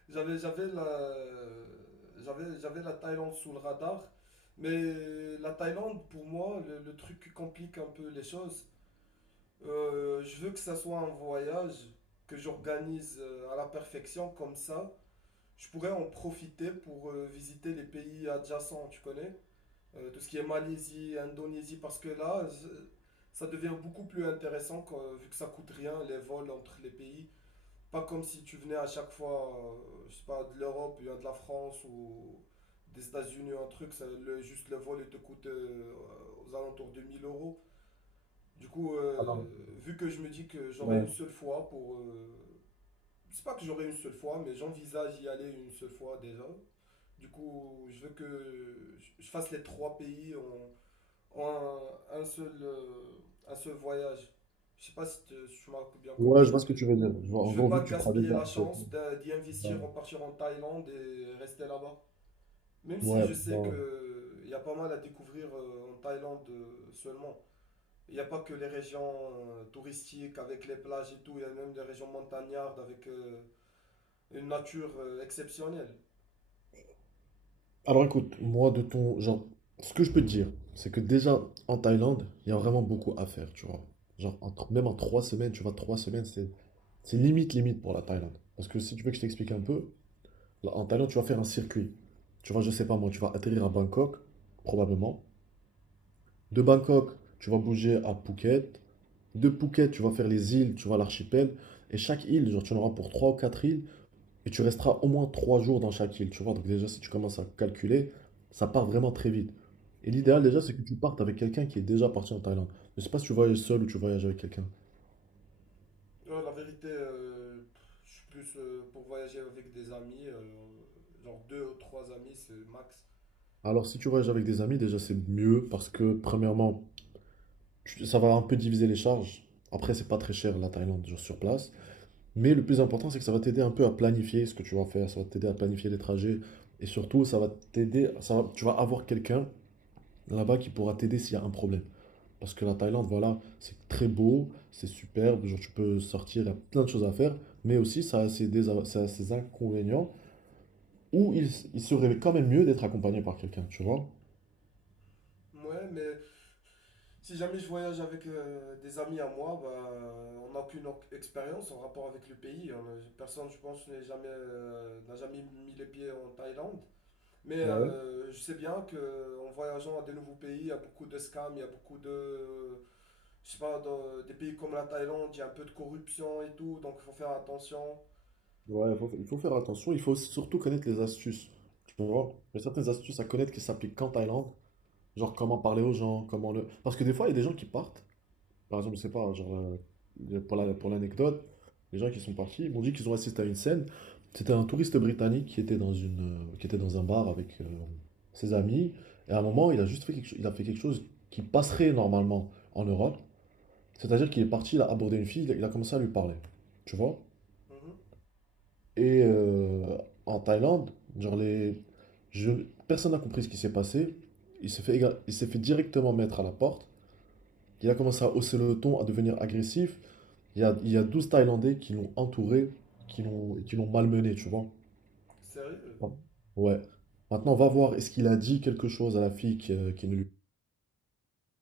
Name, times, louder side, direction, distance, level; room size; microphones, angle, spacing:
voice 1, 0.0-8.6 9.6-11.9 12.3-15.0 15.6-19.4 19.9-22.9 23.3-27.4 27.9-32.4 32.9-37.6 38.6-42.6 43.3-50.8 51.3-54.3 54.8-56.8 57.4-62.0 62.8-67.4 68.1-73.5 74.3-76.0 110.2-110.5 116.2-123.0 155.5-166.9 167.4-178.0 207.7-208.0 222.8-223.3 225.4-226.0, left 1 dB, ahead, 1.7 m, -41 dB
voice 2, 56.2-57.8 58.1-58.7 59.6-59.8 63.0-63.8 77.8-79.5 79.8-83.8 84.2-86.5 87.1-89.9 90.6-92.0 92.4-94.2 94.6-95.2 96.5-98.8 99.3-104.0 104.5-108.3 108.5-109.6 110.0-114.7 123.6-126.9 127.9-129.4 129.7-132.1 132.4-139.6 140.3-142.1 142.4-150.3 151.1-154.1 167.7-167.9 178.7-181.5 182.0-184.5 185.2-187.9 188.7-189.8 190.2-191.5 191.9-198.0 198.3-203.2 204.0-206.4 206.9-207.2 209.0-211.8 212.3-214.2 214.5-216.8 217.8-220.2 220.6-222.8 223.1-224.8 226.0-226.2 226.6-226.9 227.3-230.2, right 5 dB, 25° right, 0.3 m, -29 dB
5.1 x 3.0 x 3.5 m
wide cardioid pair, 125°, 37 cm